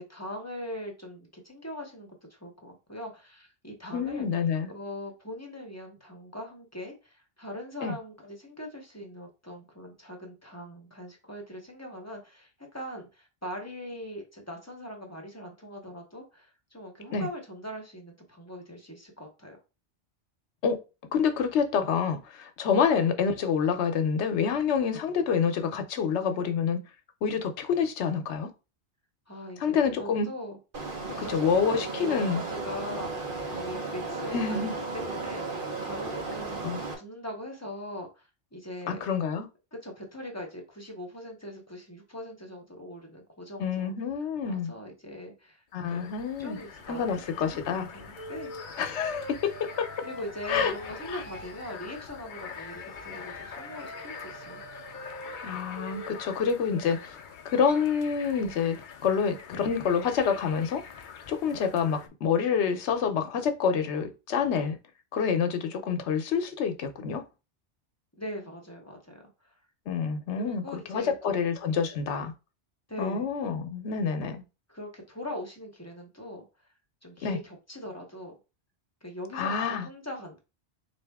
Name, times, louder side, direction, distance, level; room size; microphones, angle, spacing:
voice 1, 0.0-4.3 4.7-19.6 29.3-30.6 31.1-36.7 37.0-39.1 39.7-43.9 44.4-46.1 46.4-48.5 50.0-54.6 68.2-69.6 70.4-71.4 72.9-73.2 74.7-76.7 77.0-78.3 79.0-80.4, equal, 15° left, 0.8 m, -41 dB
voice 2, 3.9-4.7 7.8-7.9 17.1-17.3 20.6-20.8 21.1-26.8 27.2-28.5 29.6-30.3 31.3-32.4 34.3-34.7 36.6-36.8 38.9-39.5 43.6-44.7 45.7-46.6 46.9-47.9 48.8-49.9 50.5-50.7 51.1-51.2 55.4-57.1 57.4-58.8 59.0-60.8 61.3-64.8 65.1-67.2 69.9-70.6 70.9-72.3 73.0-74.4 77.2-77.4 79.3-79.9, left 6 dB, 80° left, 1.0 m, -27 dB
sound 1, 30.7-36.9, right 3 dB, 50° right, 1.0 m, -35 dB
sound 2, 45.8-62.1, left 6 dB, 55° left, 0.6 m, -45 dB
Wind instrument woodwind instrument, 48.2-51.7 52.5-56.2, right 1 dB, 15° right, 0.8 m, -45 dB
3.9 x 2.8 x 3.4 m
omnidirectional pair, 1.1 m